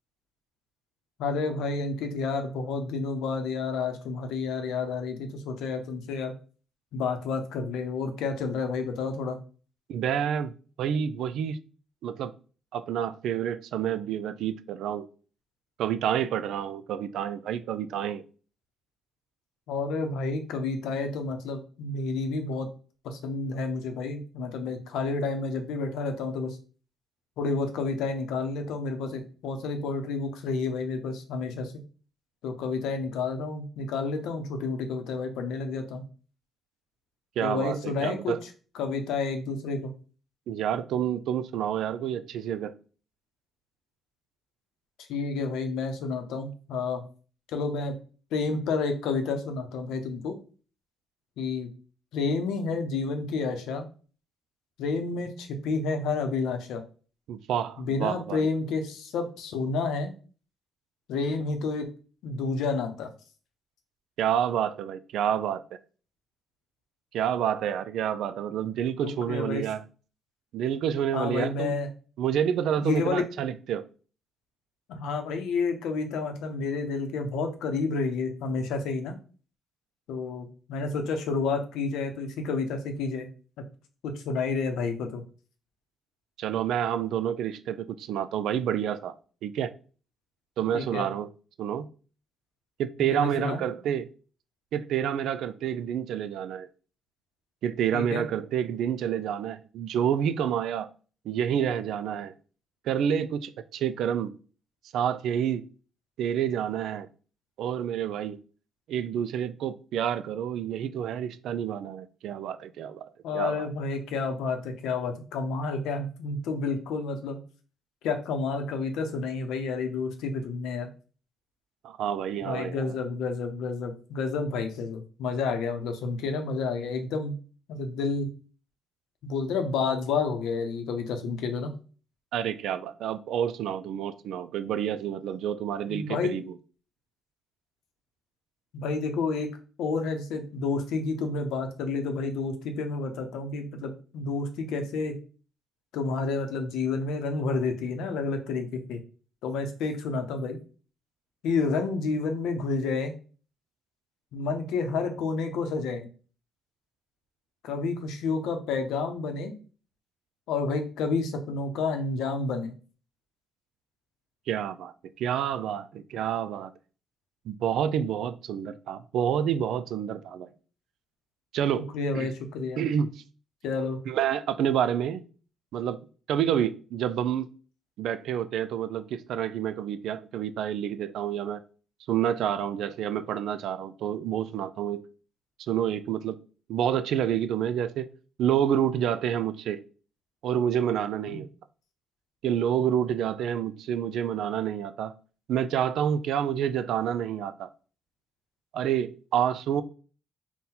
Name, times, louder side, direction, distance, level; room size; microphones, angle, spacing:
voice 1, 1.2-6.3 6.9-9.4 19.7-22.7 23.0-26.6 27.4-31.7 32.4-36.0 37.4-38.5 38.7-39.9 45.1-47.0 47.5-47.9 48.3-50.4 51.4-51.7 52.1-53.8 54.8-56.8 57.8-60.1 61.1-61.9 62.2-63.1 69.0-69.6 71.1-71.9 72.8-73.2 74.9-79.2 80.1-83.3 84.0-85.2 90.7-91.1 93.1-93.6 97.9-98.2 113.2-117.4 118.0-120.9 122.4-127.4 127.7-128.3 129.2-131.7 135.9-136.4 138.7-139.5 139.8-145.2 145.9-149.0 149.4-150.6 151.4-153.2 154.3-156.1 157.6-159.5 160.5-162.7 171.9-172.8 173.6-174.0 191.3-191.4, left 4 dB, 85° left, 0.7 m, -30 dB
voice 2, 9.9-10.5 10.8-11.6 12.0-12.3 12.7-15.1 15.8-18.2 37.4-38.4 40.5-42.7 57.3-58.5 64.2-65.6 67.1-69.8 70.5-71.7 72.2-73.8 86.4-89.1 89.4-89.7 90.6-91.3 91.6-91.9 92.8-94.1 94.7-96.7 97.6-100.9 101.3-102.3 102.8-104.3 104.9-105.6 106.2-107.1 107.6-108.4 108.9-113.1 113.3-113.7 121.8-123.0 132.3-136.5 164.5-166.7 167.5-170.5 171.5-171.8 172.1-172.3 172.8-173.1 174.1-175.2 175.7-176.0 176.3-177.5 178.0-181.6 182.1-185.0 185.7-186.4 186.7-188.1 188.4-189.8 190.4-191.5 192.4-195.1 195.5-197.7 198.7-199.8, right 9 dB, 80° right, 0.3 m, -28 dB
3.8 x 2.2 x 4.2 m
cardioid pair, 90°, 0 cm